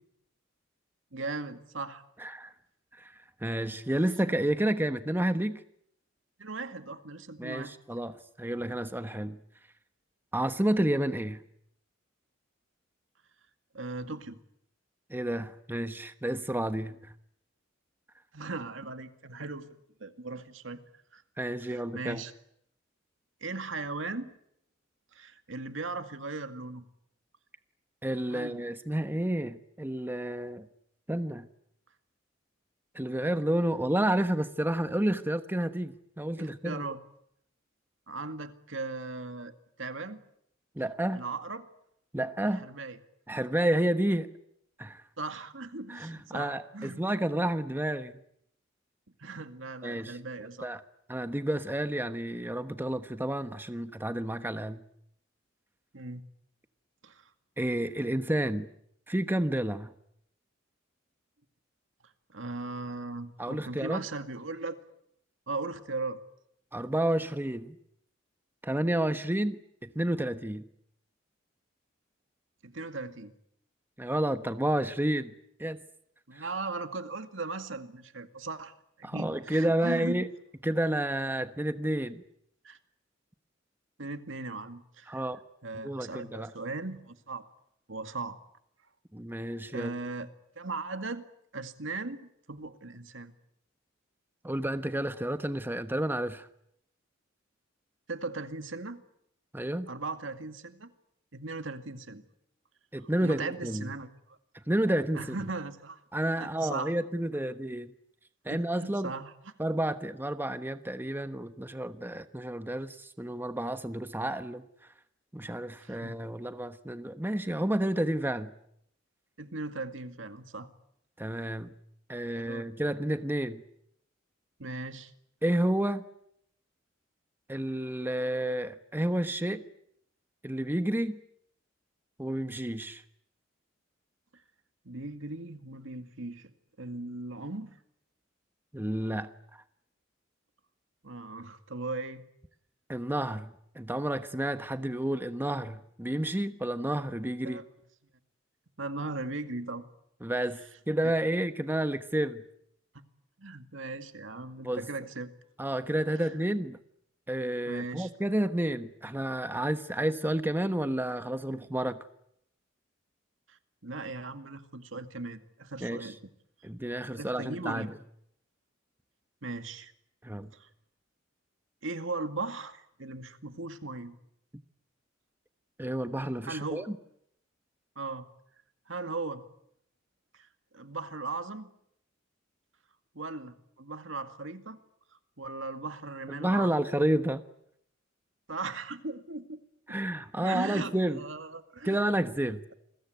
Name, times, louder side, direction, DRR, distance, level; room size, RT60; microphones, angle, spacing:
voice 1, 1.1-2.0 6.4-7.7 13.7-14.4 18.3-19.7 20.0-20.8 21.1-21.2 21.6-22.3 23.4-24.3 25.1-26.8 28.2-28.7 36.4-37.0 38.1-40.2 41.1-41.6 42.6-43.0 45.2-47.0 49.2-50.7 55.9-56.2 57.0-57.3 62.3-64.8 65.5-66.2 72.6-73.3 76.3-78.7 79.0-80.2 82.6-82.8 84.0-85.2 85.6-87.4 87.9-88.4 89.7-90.3 90.6-91.3 91.5-93.3 98.1-99.0 99.9-100.9 101.3-102.2 103.2-104.4 105.1-106.0 106.4-106.9 108.5-109.3 115.8-116.2 119.4-120.7 122.3-122.7 124.6-125.1 134.3-134.4 134.8-136.5 136.8-137.7 141.0-142.2 147.4-147.6 148.8-149.8 153.4-155.3 157.7-158.1 163.5-166.2 167.1-167.9 169.4-169.9 170.5-170.7 171.8-174.2 176.4-176.8 178.0-178.2 178.9-179.4 180.3-180.5 180.7-181.7 183.1-184.8 185.4-186.8 188.5-189.6 190.4-192.0, right 3 dB, 75° right, 9 dB, 2.2 m, -38 dB
voice 2, 2.2-2.5 2.9-5.6 7.4-9.4 10.3-11.4 15.1-17.1 21.4-22.2 28.0-30.7 31.1-31.5 32.9-36.9 40.8-41.2 42.1-42.7 43.3-44.3 44.8-45.0 45.9-48.1 49.8-50.2 50.6-50.8 51.1-54.8 57.6-58.7 59.1-59.9 63.4-64.0 66.7-67.8 68.6-70.6 74.0-75.3 75.6-75.8 76.3-76.5 79.0-80.3 80.6-82.2 85.1-85.4 85.8-86.5 89.1-89.9 94.4-96.5 99.5-99.9 102.9-103.9 104.7-105.4 106.1-107.9 108.4-109.1 109.6-114.6 115.3-118.5 121.2-121.7 122.1-123.6 125.4-126.0 127.5-129.6 130.4-131.2 132.2-133.0 138.7-139.3 142.9-147.6 150.2-150.6 150.9-152.4 154.6-154.8 155.6-156.8 157.3-162.0 165.8-166.1 166.6-167.9 170.2-170.5 175.8-177.0 186.4-187.4 189.9-191.2 191.8-192.6, right 1 dB, 10° right, 10 dB, 1.1 m, -30 dB
29.0 x 22.0 x 9.4 m, 0.74 s
head